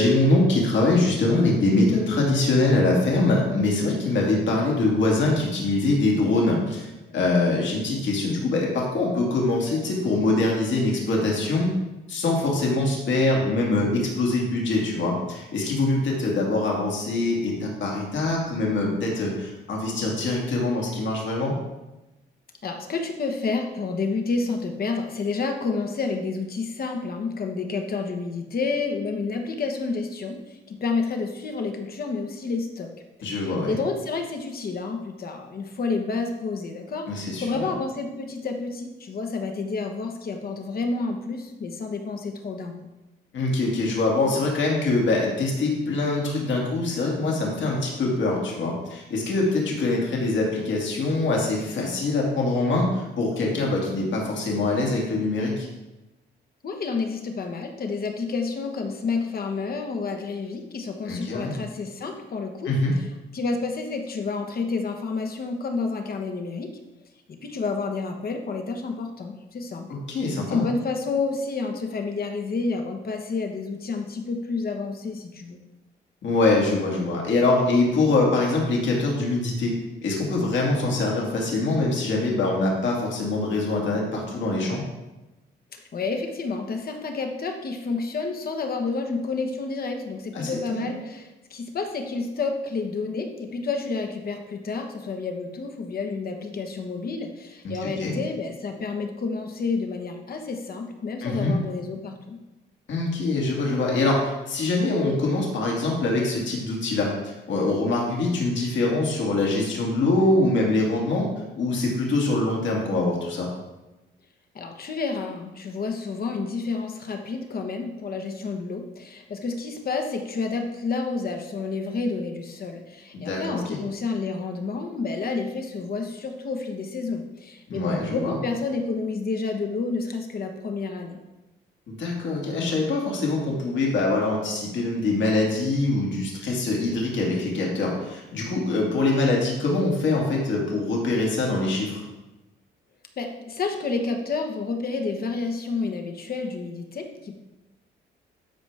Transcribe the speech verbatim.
J'ai mon oncle qui travaille justement avec des méthodes traditionnelles à la ferme, mais c'est vrai qu'il m'avait parlé de voisins qui utilisaient des drones. Euh, j'ai une petite question du coup, bah, par quoi on peut commencer, tu sais, pour moderniser une exploitation sans forcément se perdre ou même euh, exploser le budget, tu vois? Est-ce qu'il vaut mieux peut-être d'abord avancer étape par étape ou même euh, peut-être euh, investir directement dans ce qui marche vraiment? Alors, ce que tu peux faire pour débuter sans te perdre, c'est déjà commencer avec des outils simples, hein, comme des capteurs d'humidité ou même une application de gestion qui te permettrait de suivre les cultures mais aussi les stocks. Je vois, Les ouais. drones, c'est vrai que c'est utile hein, plus tard, une fois les bases posées, d'accord? Ouais, c'est Il faut sûr, vraiment ouais. avancer petit à petit. Tu vois, ça va t'aider à voir ce qui apporte vraiment un plus, mais sans dépenser trop d'un coup. OK, OK, je vois. Bon, c'est vrai quand même que, bah, tester plein de trucs d'un coup, c'est vrai que moi, ça me fait un petit peu peur, tu vois? Est-ce que peut-être tu connaîtrais des applications assez faciles à prendre en main pour quelqu'un, bah, qui n'est pas forcément à l'aise avec le numérique? Oui, il en existe pas mal. Tu as des applications comme Smack Farmer ou Agrivie qui sont conçues OK, pour être ouais. assez simples pour le coup. Mmh. Ce qui va se passer, c'est que tu vas entrer tes informations comme dans un carnet numérique et puis tu vas avoir des rappels pour les tâches importantes. C'est simple. OK, C'est une bonne sympa. façon aussi hein, de se familiariser avant de passer à des outils un petit peu plus avancés si tu veux. Ouais, je vois, je vois. Et alors et pour, heu, par exemple, les capteurs d'humidité, est-ce qu'on peut vraiment s'en servir facilement même si jamais, bah, on n'a pas forcément de réseau internet partout dans les champs? Oui, effectivement, tu as certains capteurs qui fonctionnent sans avoir besoin d'une connexion directe, donc c'est Ah, plutôt c'est pas top. mal. Ce qui se passe, c'est qu'ils stockent les données et puis toi, tu les récupères plus tard, que ce soit via Bluetooth ou via une application mobile. Et en OK, réalité, OK. ben, ça permet de commencer de manière assez simple, même sans avoir de Mmh. réseau partout. OK, je vois, je vois. Et alors, si jamais on commence par exemple avec ce type d'outil-là, on on remarque vite une différence sur la gestion de l'eau ou même les rendements? Ou c'est plutôt sur le long terme qu'on va voir tout ça? Alors tu verras, hein, tu vois souvent une différence rapide quand même pour la gestion de l'eau. Parce que ce qui se passe, c'est que tu adaptes l'arrosage selon les vraies données du sol. Et après, en D'accord, ce OK. qui concerne les rendements, ben là, l'effet se voit surtout au fil des saisons. Mais bon, Ouais, je beaucoup de vois. personnes économisent déjà de l'eau, ne serait-ce que la première année. D'accord, OK. Ah, je savais pas forcément qu'on pouvait, bah, voilà, anticiper même des maladies ou du stress, hydrique avec les capteurs. Du coup, heu, pour les maladies, comment on fait en fait, heu, pour repérer ça dans les chiffres? Ben, sache que les capteurs vont repérer des variations inhabituelles d'humidité qui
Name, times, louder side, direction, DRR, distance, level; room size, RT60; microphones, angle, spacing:
voice 1, 0.0-11.7 12.1-21.5 33.2-33.8 37.1-37.7 43.3-55.7 61.1-61.5 62.6-62.9 69.9-70.6 76.2-79.7 80.0-84.8 90.3-90.8 97.6-98.1 101.2-101.5 102.9-111.3 111.6-113.5 123.1-123.8 127.7-128.4 131.9-142.0, left 2 dB, 70° left, -2 dB, 2.5 m, -24 dB
voice 2, 22.6-32.9 33.2-42.8 56.6-63.1 63.3-66.7 67.3-69.9 70.2-75.6 85.7-102.4 114.5-131.2 143.2-147.3, left 4 dB, 50° left, 4 dB, 1.3 m, -29 dB
13.0 x 5.1 x 3.6 m, 1.0 s
cardioid pair, 90°, 20 cm